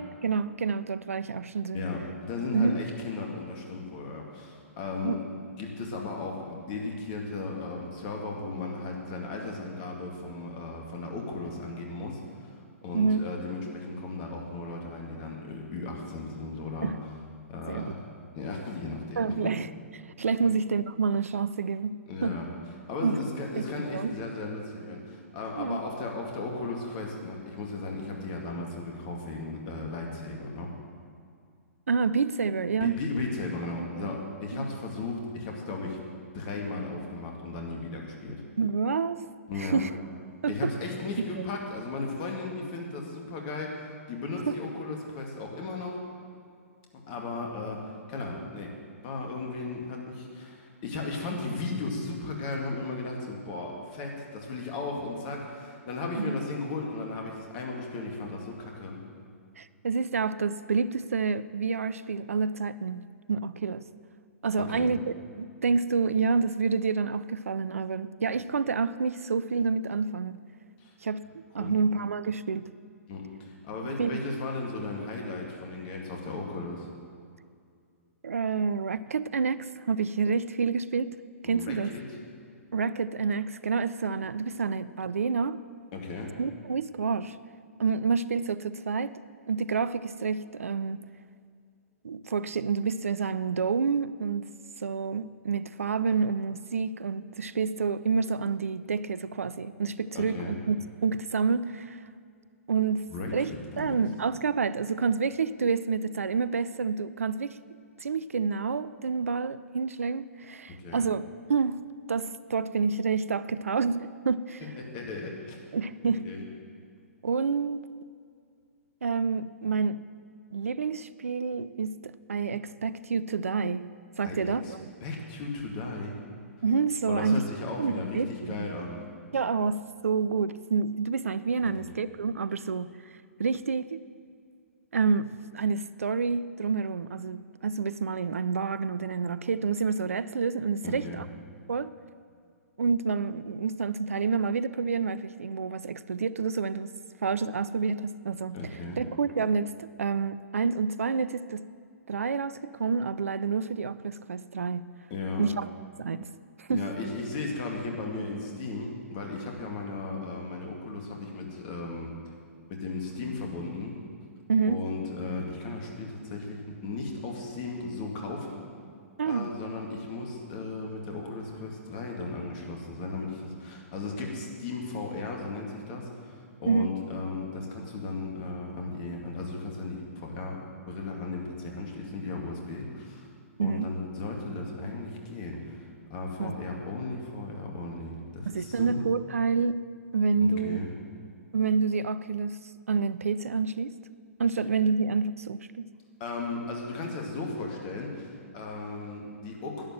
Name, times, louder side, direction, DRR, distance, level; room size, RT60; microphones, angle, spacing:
voice 1, 0.0-1.9 2.5-2.8 5.0-5.2 12.9-13.3 16.8-17.0 17.7-17.9 19.2-19.7 20.2-22.4 23.0-23.2 23.6-24.1 25.6-25.8 31.9-33.0 33.8-34.1 34.5-34.7 38.6-39.2 39.5-39.9 40.4-40.7 41.2-41.4 44.5-44.6 56.2-56.4 59.6-63.0 63.3-63.8 64.4-70.3 71.0-71.2 71.5-72.6 74.0-74.2 78.2-81.2 81.4-81.9 82.7-85.6 86.4-87.4 87.8-89.1 89.5-91.0 92.0-94.5 94.8-100.8 101.0-102.0 102.7-103.5 103.8-107.6 108.0-111.2 111.5-111.8 112.1-114.6 115.7-116.2 117.2-117.9 119.0-120.0 120.5-124.9 126.6-127.4 127.8-128.7 129.3-132.9 133.4-134.0 134.9-141.2 141.7-141.9 142.8-146.9 147.2-148.6 149.0-151.7 152.1-154.8 155.4-155.7 156.0-156.3 156.6-156.9 164.5-164.8 169.2-169.5 176.7-176.9 183.6-183.9 186.4-186.5 188.5-189.8 190.1-190.8 191.5-192.6 192.9-193.9 194.4-195.9, right 5 dB, 65° right, 16 dB, 0.4 m, -28 dB
voice 2, 1.7-5.2 5.6-12.6 12.8-16.9 17.5-18.0 18.3-19.5 20.4-20.5 22.1-22.5 22.9-30.7 32.8-36.0 36.3-38.4 39.5-39.8 40.5-46.0 47.1-48.7 49.0-59.0 64.6-65.0 70.8-70.9 71.6-71.8 73.1-76.9 81.4-82.2 85.9-86.3 100.1-100.6 103.1-104.0 110.8-111.0 114.6-115.6 116.0-116.4 124.2-124.7 125.0-126.1 127.1-129.0 131.6-131.9 140.8-141.2 148.5-149.0 155.1-155.4 156.7-162.1 162.7-164.0 164.6-168.6 169.3-180.6 180.9-183.3 183.6-189.0 190.4-190.9 196.2-199.8, left 3 dB, 35° left, 0 dB, 2.3 m, -35 dB
11.5 x 10.0 x 7.5 m, 2.3 s
figure-of-eight pair, 115°, 8 cm